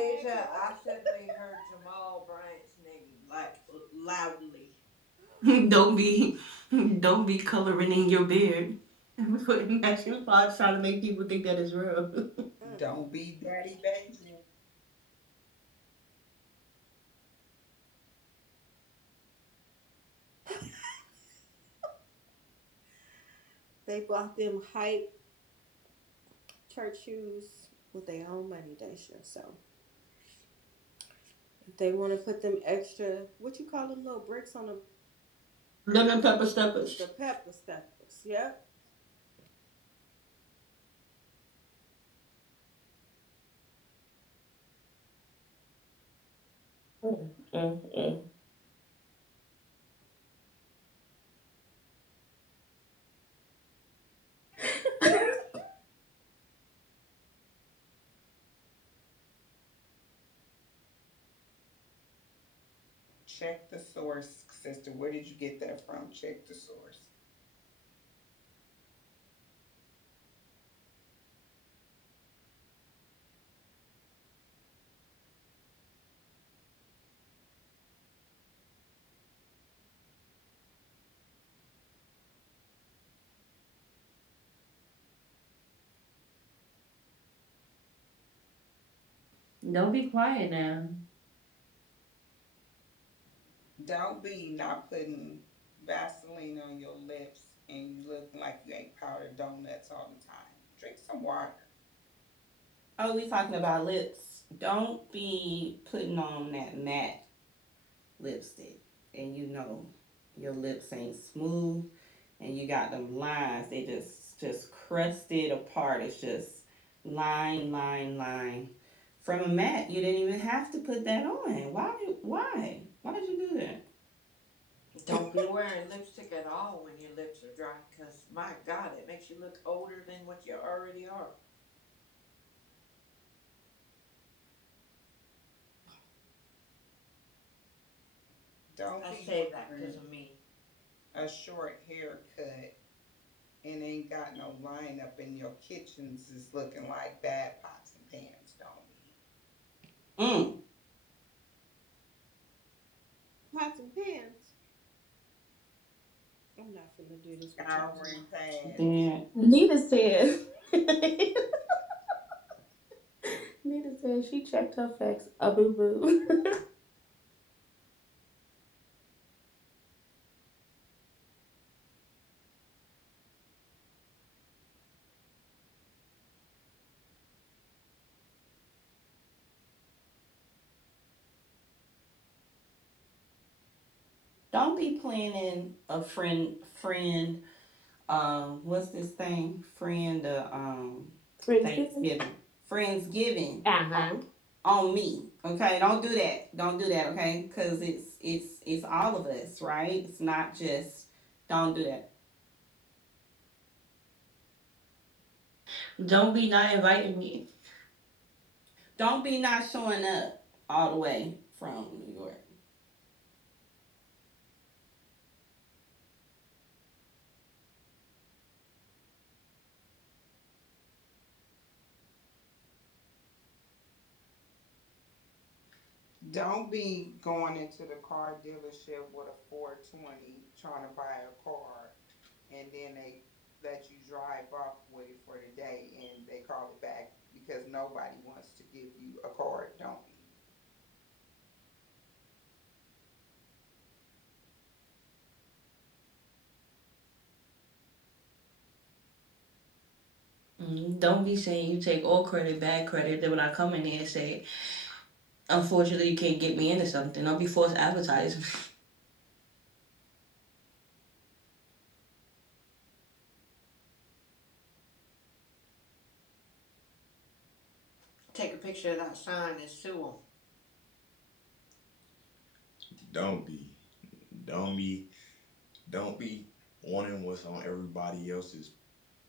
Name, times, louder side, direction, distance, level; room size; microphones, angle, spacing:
voice 1, 0.0-4.7 125.1-131.3 139.0-140.3 268.3-270.1, left 3 dB, 85° left, 1.3 m, -38 dB
voice 2, 5.4-8.7 9.2-12.2 35.9-37.0 89.6-91.0 205.7-207.4 250.6-255.0 255.5-258.7, right 3 dB, 75° right, 0.9 m, -27 dB
voice 3, 12.6-14.4 63.3-67.0 93.8-95.4 95.8-97.3 97.7-101.6 138.8-140.0 141.1-142.7 143.6-148.8 157.6-158.8 226.2-231.9 232.5-233.2 233.6-237.0 237.3-240.3 273.0-273.8 274.3-275.4 275.9-276.4 276.8-278.7, left 3 dB, 65° left, 0.9 m, -40 dB
voice 4, 20.5-21.0 21.8-21.9 23.1-23.2 23.9-25.0 26.8-27.5 27.9-29.6 30.3-30.4 31.8-34.8 37.0-37.8 38.1-38.5 54.8-55.7 125.1-125.4 135.9-136.0 153.5-154.3 156.6-158.2, right 3 dB, 40° right, 0.5 m, -36 dB
voice 5, 47.5-48.2 54.6-55.3 159.3-161.4 161.7-161.8 163.2-166.6 191.5-192.0 193.6-194.2, equal, 5° left, 0.8 m, -27 dB
voice 6, 103.0-107.1 108.2-108.7 109.1-109.9 110.4-111.8 112.4-116.4 117.0-118.7 119.2-123.8 150.2-150.5 158.8-159.2 184.5-187.5 188.1-191.1 191.6-192.3 192.7-193.6 193.9-194.0 194.6-200.8 201.5-202.0 209.0-210.3 210.7-211.4 211.6-212.3, right 2 dB, 10° right, 1.3 m, -32 dB
4.3 x 3.4 x 2.7 m
wide cardioid pair, 170°, 21 cm